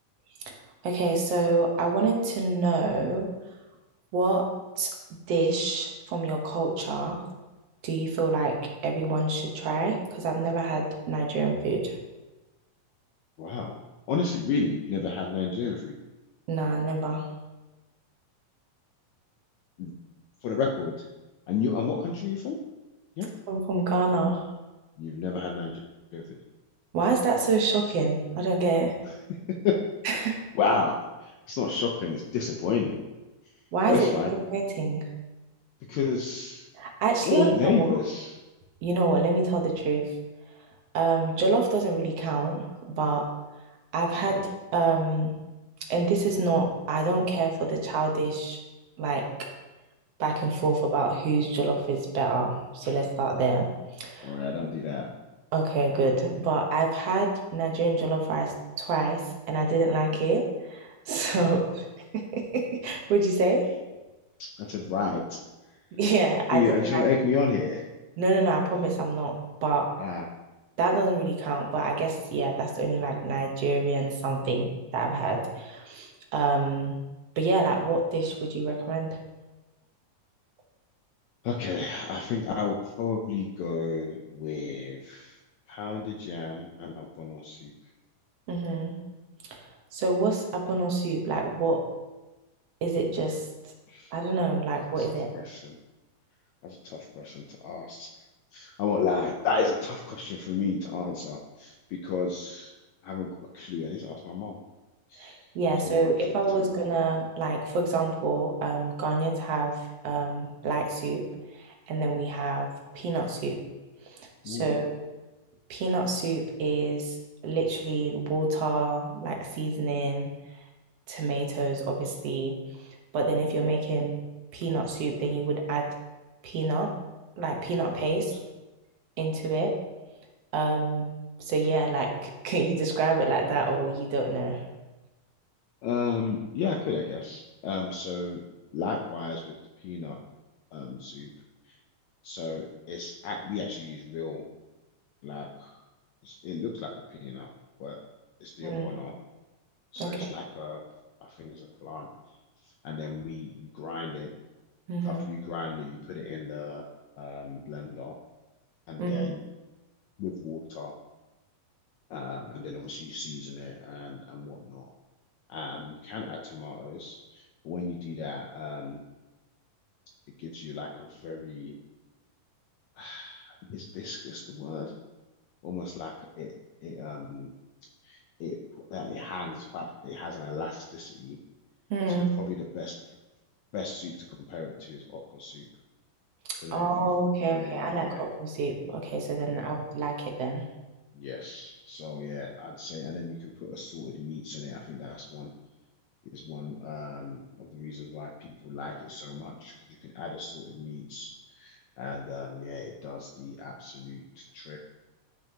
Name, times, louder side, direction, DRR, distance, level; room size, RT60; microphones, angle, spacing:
voice 1, 0.8-3.3 4.1-4.5 4.8-7.2 7.8-8.6 8.8-11.9 16.5-17.2 23.5-24.4 26.9-29.0 30.1-30.4 33.7-34.1 34.5-35.0 36.8-37.9 38.8-40.1 40.9-43.3 43.9-44.4 44.7-45.3 45.9-48.6 49.0-49.5 50.2-53.7 54.0-54.4 55.5-61.7 62.1-63.6 65.9-67.0 68.2-69.9 70.8-77.0 77.4-79.2 88.5-89.0 89.5-89.6 89.9-91.8 92.8-93.5 94.1-95.3 105.2-109.8 110.0-111.3 111.9-113.6 114.1-115.0 115.7-117.2 117.4-120.3 121.1-122.5 123.1-124.2 124.5-125.9 126.4-126.9 127.4-128.3 129.2-129.8 130.5-131.1 131.5-134.6 148.6-149.0 150.0-150.3 154.9-155.3 159.0-159.3 181.9-182.3 186.7-190.6, right 3 dB, 60° right, 1 dB, 1.8 m, -27 dB
voice 2, 13.4-13.7 14.1-15.9 19.8-19.9 20.4-21.1 21.5-22.5 23.2-23.3 25.0-25.8 26.1-26.4 29.3-29.7 30.1-30.3 30.5-33.0 33.8-34.3 35.9-36.7 37.2-38.4 44.3-44.4 52.8-52.9 54.2-55.1 61.3-61.6 64.4-65.4 66.5-67.9 70.0-70.3 81.4-85.4 85.7-87.7 93.9-94.1 95.0-95.1 95.3-95.8 96.6-98.1 98.5-102.7 103.0-104.6 105.1-106.8 114.4-114.9 123.4-123.5 128.2-128.3 135.8-138.4 138.7-140.2 140.7-141.3 142.2-142.6 142.9-144.5 145.2-145.8 146.2-147.5 147.8-147.9 148.4-149.2 149.9-150.8 151.2-152.1 152.8-154.3 155.0-156.8 157.2-158.2 158.9-159.4 160.2-160.9 162.1-164.9 165.5-169.0 170.4-171.7 173.0-174.9 175.6-176.1 176.4-176.5 176.8-177.5 178.0-178.6 178.9-181.4 182.1-182.9 183.7-184.1 184.5-185.6 186.6-186.9 187.4-188.2 189.4-189.7 191.1-195.5 196.3-199.7 200.0-201.3 201.5-204.8, left 5 dB, 75° left, 1 dB, 1.7 m, -32 dB
13.5 x 6.2 x 2.8 m, 1.1 s
omnidirectional pair, 3.9 m